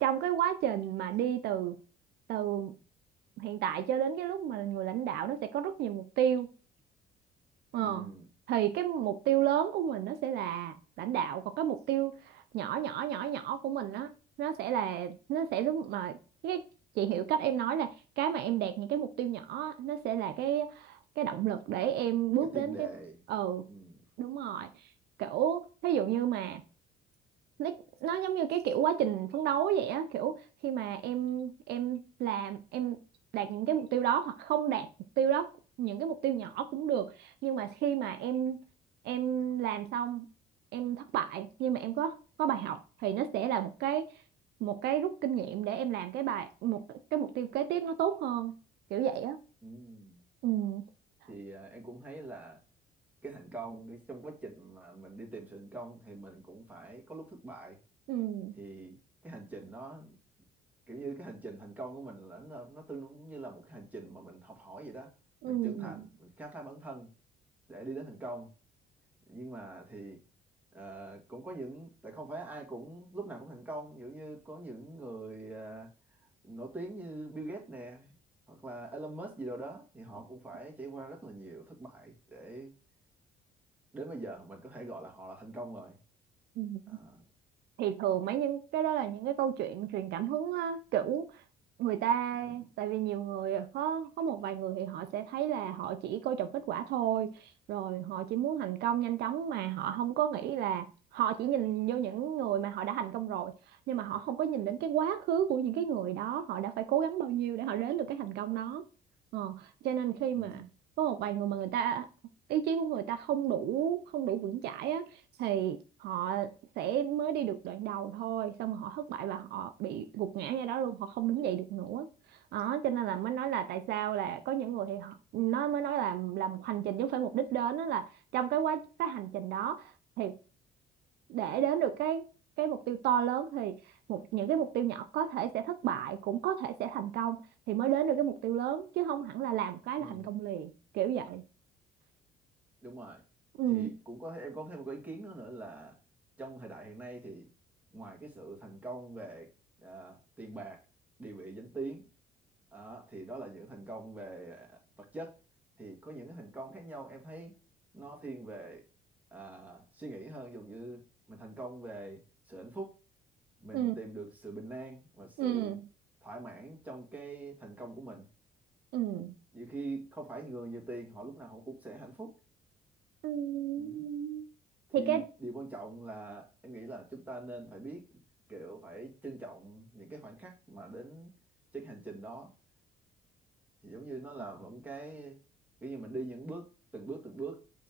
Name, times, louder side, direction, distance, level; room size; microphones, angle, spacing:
voice 1, 0.0-1.8 2.3-2.7 3.4-6.5 7.7-8.1 8.5-14.1 14.4-16.2 16.4-16.6 16.9-22.9 23.3-23.7 24.2-24.9 25.2-26.6 27.6-33.0 33.3-34.9 35.2-35.5 35.8-38.6 39.0-40.3 40.7-44.2 44.6-48.6 48.9-49.4 50.4-50.8 58.1-58.5 65.4-65.9 86.6-87.0 87.8-91.4 91.8-108.8 109.3-110.7 111.0-112.1 112.5-130.4 131.3-132.3 132.6-137.4 137.7-141.4 143.6-143.9 163.7-164.0 165.4-165.8 168.9-169.3 173.2-174.4 174.9-175.3, right 10 dB, 75° right, 0.6 m, -32 dB
voice 2, 7.8-8.3 22.5-23.2 23.7-24.0 49.6-50.2 51.3-52.6 53.2-57.8 58.6-60.2 60.9-65.1 65.4-67.1 67.7-68.5 69.3-70.2 70.7-76.2 76.4-78.1 78.5-82.7 83.9-86.0 86.9-87.3 92.4-92.5 110.3-110.7 140.0-140.4 142.8-143.2 143.7-146.0 146.4-147.5 147.9-149.5 149.8-150.8 151.2-152.1 152.7-155.4 155.8-157.6 157.9-158.8 159.3-163.0 163.6-165.7 166.2-168.3 169.5-172.3 173.8-174.1 174.9-178.1 178.5-181.3 181.7-182.5 183.8-185.4 185.8-187.6, right 2 dB, 10° right, 1.9 m, -44 dB
6.0 x 3.7 x 4.5 m
cardioid pair, 110°, 17 cm